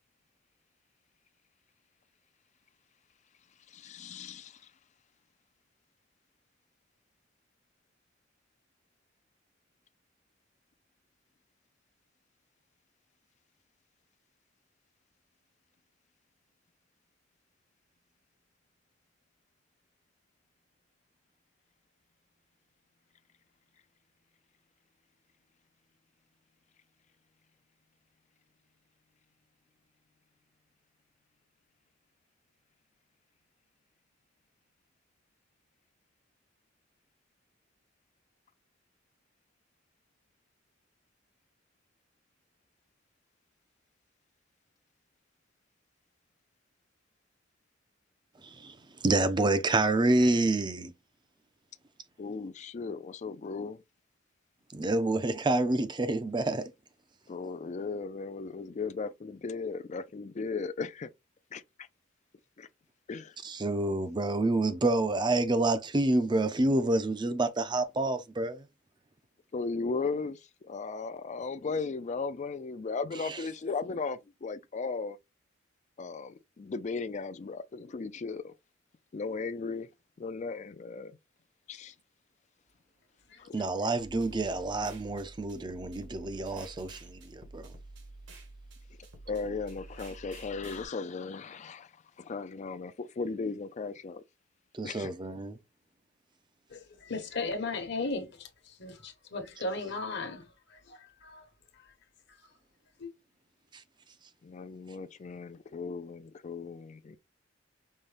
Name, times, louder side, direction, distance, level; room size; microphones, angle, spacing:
voice 1, 3.7-4.6 52.2-53.8 57.3-61.1 61.5-61.9 62.6-62.7 63.1-63.3 64.7-64.8 69.5-75.2 76.0-78.5 79.1-79.9 80.2-81.1 81.7-81.9 83.4-83.5 89.0-91.9 92.2-94.2 94.8-95.1 104.4-107.2, left 4 dB, 35° left, 0.4 m, -36 dB
voice 2, 48.4-48.8 49.0-50.9 54.7-56.7 63.4-68.7 73.2-73.4 83.5-87.7 94.7-95.6, right 2 dB, 25° right, 0.5 m, -28 dB
sound 1, 84.0-90.8, right 2 dB, 65° right, 1.3 m, -49 dB
voice 3, 97.1-98.5 98.8-100.5 101.2-101.4 103.0-103.1, left 3 dB, 60° left, 1.1 m, -35 dB
5.4 x 2.2 x 3.2 m
head